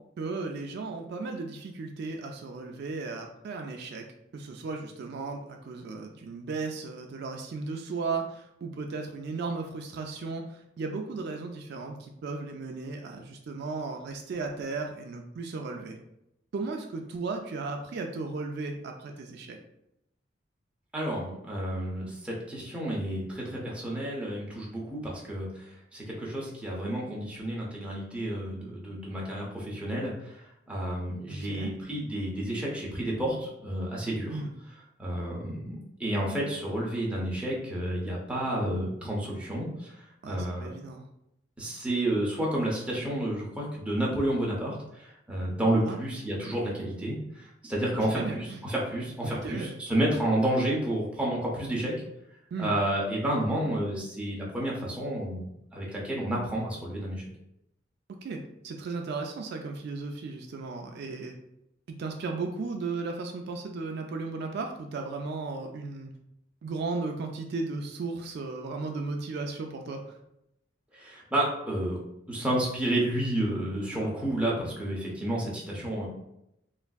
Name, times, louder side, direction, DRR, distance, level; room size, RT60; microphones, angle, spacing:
voice 1, 0.2-4.1 4.3-16.0 16.5-19.6 31.3-31.7 34.3-34.5 40.2-41.1 45.8-46.0 48.1-48.6 49.2-49.8 52.5-52.8 58.2-61.3 62.0-66.1 66.6-70.0, right 3 dB, 60° right, 3 dB, 0.3 m, -35 dB
voice 2, 20.9-25.5 25.9-30.1 30.7-34.4 35.0-39.9 40.2-40.7 41.6-51.9 52.6-57.2 70.9-72.0 72.3-76.1, right 1 dB, 5° right, -4 dB, 0.7 m, -30 dB
3.3 x 2.5 x 2.3 m, 0.81 s
head